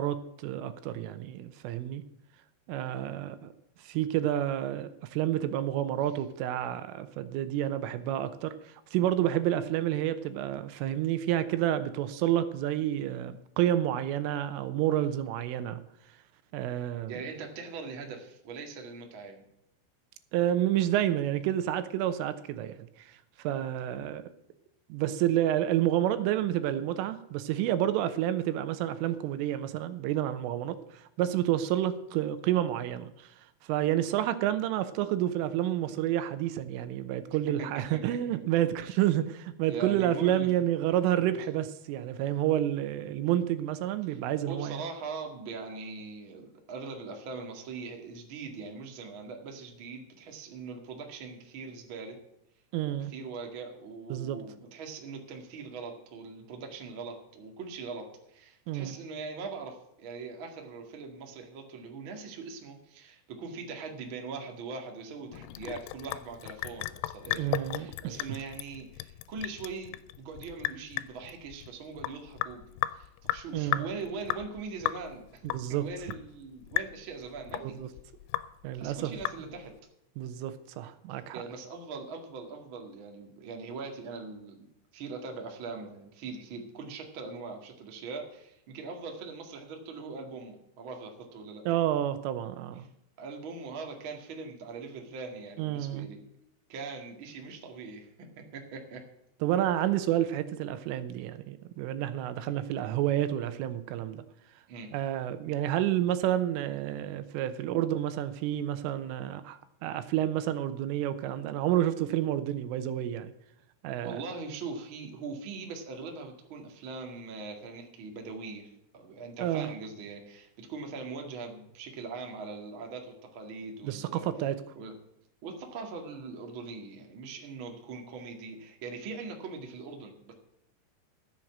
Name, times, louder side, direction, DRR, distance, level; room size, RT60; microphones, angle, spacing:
voice 1, 0.0-2.0 2.7-3.5 3.8-15.8 16.5-17.1 20.3-23.1 23.4-24.2 24.9-33.3 33.7-39.3 39.6-44.8 52.7-53.1 54.1-54.4 58.7-59.0 67.4-67.9 73.5-73.9 75.4-75.9 77.6-77.9 78.6-79.2 80.2-81.4 91.7-92.9 95.6-96.1 99.4-104.2 104.9-113.3 113.8-114.2 119.4-119.7 123.8-124.6, right 12 dB, 80° right, 11 dB, 3.3 m, -29 dB
voice 2, 17.1-19.4 37.3-38.4 38.8-39.0 39.6-40.8 41.3-41.4 44.1-44.2 44.5-52.2 53.1-72.6 72.9-75.4 75.7-77.8 78.7-79.7 81.1-84.7 84.9-91.6 92.7-92.9 93.2-96.2 96.7-99.0 104.7-104.9 114.0-124.3 124.7-124.9 125.4-130.3, right 4 dB, 60° right, 2 dB, 1.3 m, -41 dB
Sink (filling or washing) / Drip, 65.3-79.8, left 16 dB, 85° left, 3.2 m, -36 dB
14.0 x 7.4 x 7.4 m, 0.82 s
omnidirectional pair, 5.9 m